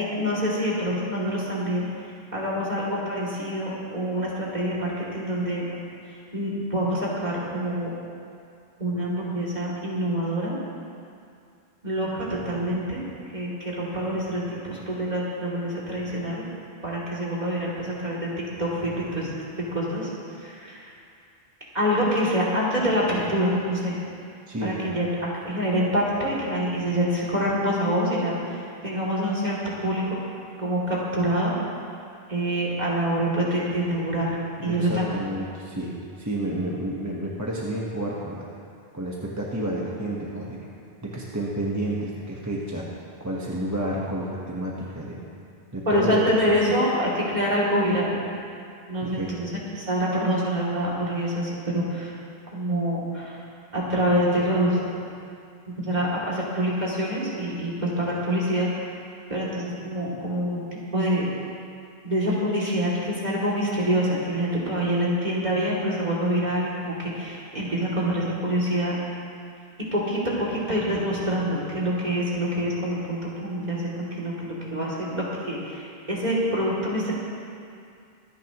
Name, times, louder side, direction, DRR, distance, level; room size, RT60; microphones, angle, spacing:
voice 1, 0.0-1.8 2.3-5.6 6.0-7.9 8.8-10.6 11.8-13.1 13.3-16.4 16.8-18.3 18.6-19.3 19.7-20.9 21.7-24.0 24.6-30.2 30.6-31.5 32.3-34.3 34.6-35.1 45.9-48.2 48.9-49.5 49.8-52.1 52.5-53.4 53.7-55.0 55.8-58.7 59.3-60.6 60.9-61.2 62.0-69.0 69.9-77.1, equal, 40° right, -6 dB, 3.0 m, -26 dB
voice 2, 24.5-24.8 34.6-38.5 38.9-40.7 41.0-42.9 43.2-45.2 45.7-46.4 49.0-49.3, right 1 dB, 15° right, -5 dB, 1.3 m, -30 dB
24.5 x 10.0 x 3.1 m, 2.4 s
omnidirectional pair, 1.0 m